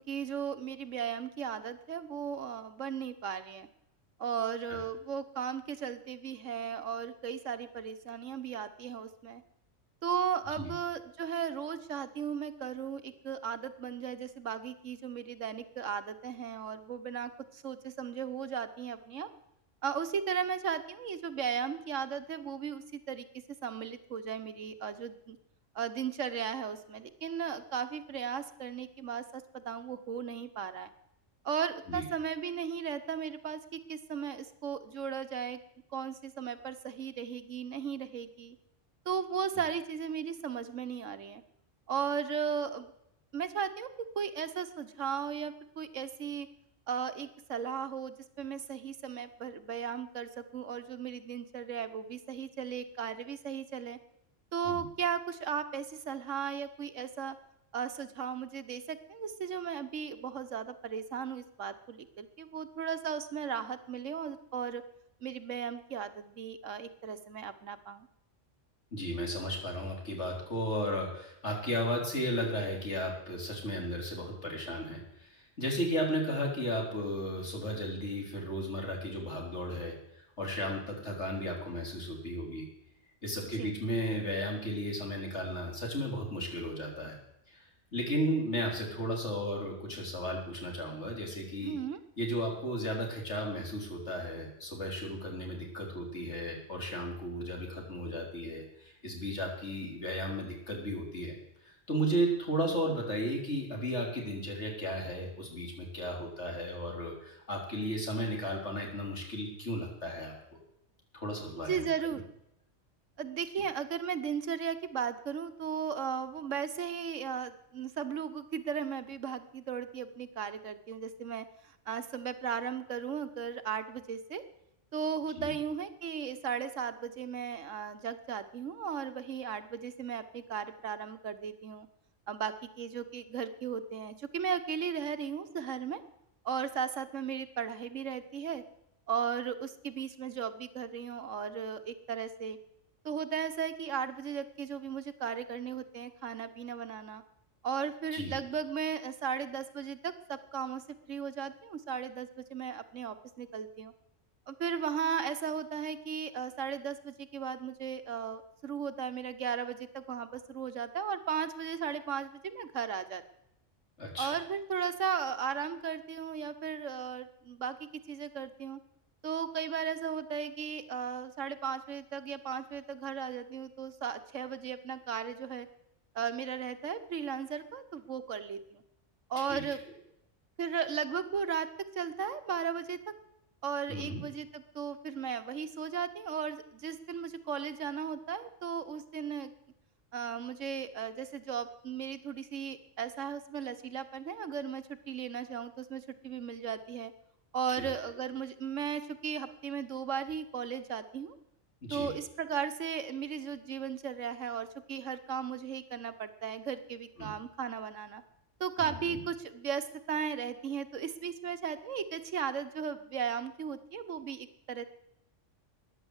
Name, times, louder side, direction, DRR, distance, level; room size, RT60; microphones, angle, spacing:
voice 1, 0.1-3.7 4.2-9.4 10.0-19.3 19.8-23.3 23.6-25.4 25.7-30.9 31.4-35.6 35.9-38.6 39.0-41.4 41.9-42.9 43.3-46.5 46.9-54.0 54.5-57.3 57.7-64.8 65.2-68.1 83.6-83.7 91.6-92.0 111.7-112.3 113.2-124.4 124.9-131.9 132.3-136.0 136.4-138.6 139.1-142.6 143.0-147.2 147.6-153.9 154.5-163.2 164.2-168.8 169.2-175.7 176.1-178.8 179.3-179.8 180.6-183.0 183.6-189.5 190.1-197.1 197.5-201.4 201.9-208.2 208.6-214.8, right 7 dB, 80° right, 11 dB, 1.4 m, -36 dB
voice 2, 68.9-82.7 83.2-87.2 87.5-91.8 92.2-101.4 101.6-110.3 111.1-112.2 125.4-125.5 148.1-148.3 164.0-164.4 179.4-179.7 183.9-184.2 197.8-197.9 201.8-202.1 207.2-207.3 208.8-209.2, equal, 65° left, 0 dB, 4.2 m, -35 dB
14.0 x 10.5 x 8.0 m, 0.80 s
omnidirectional pair, 1.3 m